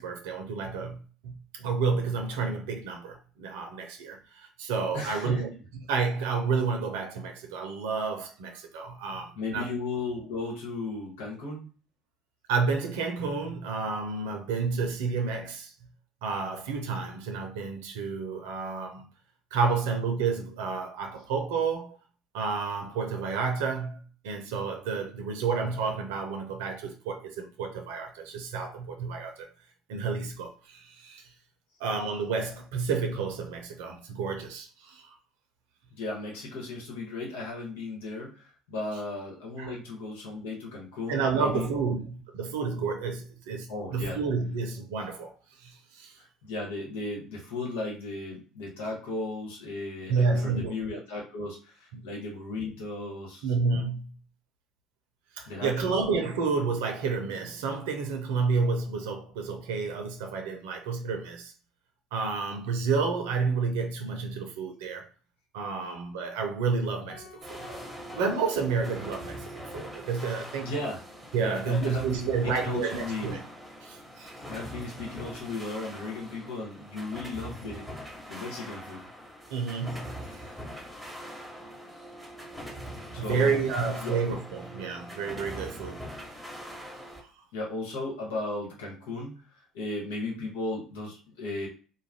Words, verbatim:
birthday. I want to do like a a real because I'm turning a big number uh, next year. So I really, I, I really want to go back to Mexico. I love Mexico. Um, Maybe you will go to Cancun. I've been to Cancun. Um, I've been to C D M X uh, a few times, and I've been to um, Cabo San Lucas, uh, Acapulco, um, Puerto Vallarta. And so the, the resort I'm talking about, I want to go back to is, Port, is in Puerto Vallarta. It's just south of Puerto Vallarta in Jalisco, um, on the west Pacific coast of Mexico. It's gorgeous. Yeah, Mexico seems to be great. I haven't been there, but I would like to go someday to Cancun. And I love the Maybe. food. The food is gorgeous. It's, it's, Oh the yeah, food is wonderful. yeah. The, the, the food like the the tacos. Uh, I Yes. prefer the birria tacos, like the burritos. Mhm. The Yeah, nachos. Colombian food was like hit or miss. Some things in Colombia was was o- was okay. Other stuff I didn't like. It was hit or miss. Um, Brazil, I didn't really get too much into the food there, um, but I really love Mexican food. But most Americans love Mexican food because uh, I think Yeah, yeah, yeah. I, I because have been it's it's right speaking there also next to with it. I have been speaking also with other American people, and you really love the, the Mexican food. Hmm. So Very uh, flavorful. Yeah, very very good food. yeah, also about Cancun, uh, maybe people does uh,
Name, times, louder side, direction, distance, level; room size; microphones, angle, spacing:
voice 1, 0.0-9.7 12.5-15.7 16.2-19.1 19.5-22.0 22.3-29.5 29.9-31.3 31.8-35.1 39.6-39.7 41.1-45.3 45.6-46.2 50.1-50.7 51.9-52.1 53.4-54.2 55.4-61.5 62.1-65.1 65.5-67.8 68.1-70.7 71.3-73.4 73.8-74.3 79.5-80.5 83.2-86.0, right 4 dB, 80° right, 0.6 m, -30 dB
voice 2, 4.9-5.4 9.3-11.7 35.9-42.0 43.7-44.2 46.2-53.5 55.5-55.9 70.3-71.0 71.4-73.4 74.5-77.9 78.3-79.0 83.1-83.6 84.0-84.2 87.5-91.7, left 2 dB, 80° left, 1.0 m, -36 dB
sound 1, 67.1-69.6, left 3 dB, 15° left, 1.2 m, -51 dB
sound 2, 67.4-87.2, equal, 5° right, 1.1 m, -42 dB
2.4 x 2.1 x 3.3 m
hypercardioid pair, 65°, 0 cm